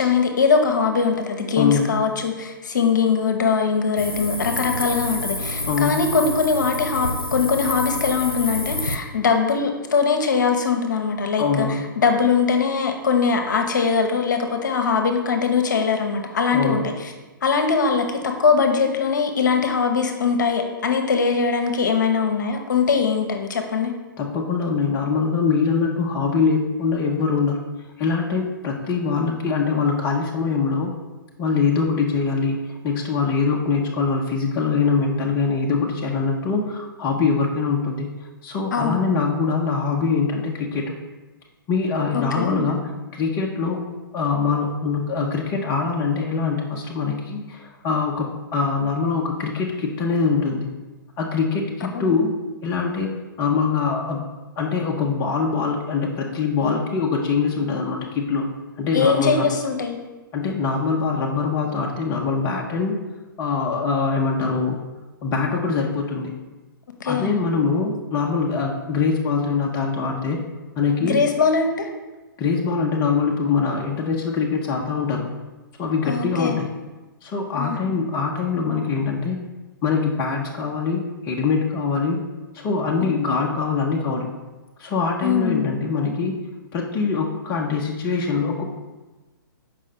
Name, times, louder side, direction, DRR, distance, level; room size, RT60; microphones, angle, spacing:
voice 1, 0.0-17.1 17.4-23.9 38.7-39.0 42.1-42.7 51.9-52.2 58.9-60.0 67.0-67.3 71.0-71.9 76.0-76.6 77.5-77.8 83.3-83.4 85.2-85.8, left 5 dB, 55° left, 5 dB, 1.0 m, -21 dB
voice 2, 1.6-2.0 5.7-6.0 11.4-11.8 16.5-16.9 24.2-27.7 28.0-30.9 31.4-32.6 32.8-38.1 38.4-40.9 41.7-42.8 43.1-43.8 44.1-50.7 51.2-53.1 53.4-54.3 54.6-58.5 58.8-59.5 60.3-63.0 63.4-64.8 65.2-66.3 67.0-70.4 70.8-71.2 72.4-75.3 75.8-76.7 77.2-79.4 79.8-82.2 82.5-84.3 84.8-86.4 86.7-88.6, left 5 dB, 20° left, -1 dB, 0.7 m, -23 dB
sound 1, 4.0-9.0, left 1 dB, 85° left, 0.7 m, -28 dB
7.3 x 5.1 x 3.6 m, 1.2 s
figure-of-eight pair, 120°, 12 cm